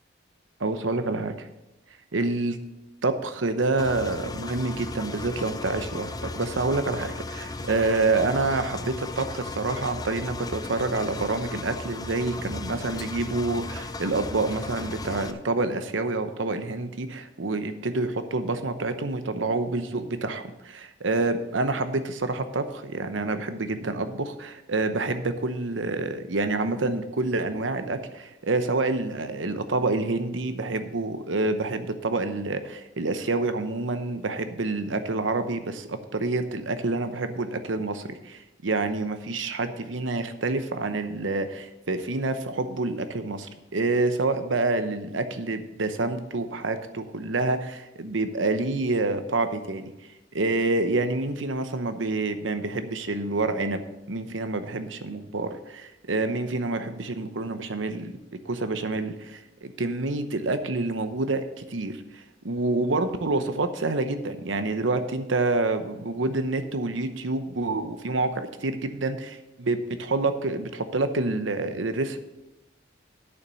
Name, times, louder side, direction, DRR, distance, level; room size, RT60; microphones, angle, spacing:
voice 1, 0.6-1.5 2.1-2.6 3.0-49.9 50.3-53.8 54.1-58.1 58.4-72.2, right 2 dB, 90° right, 9 dB, 0.9 m, -27 dB
Engine, 3.8-15.3, left 3 dB, 20° left, 0.5 m, -36 dB
8.8 x 6.9 x 6.3 m, 0.98 s
head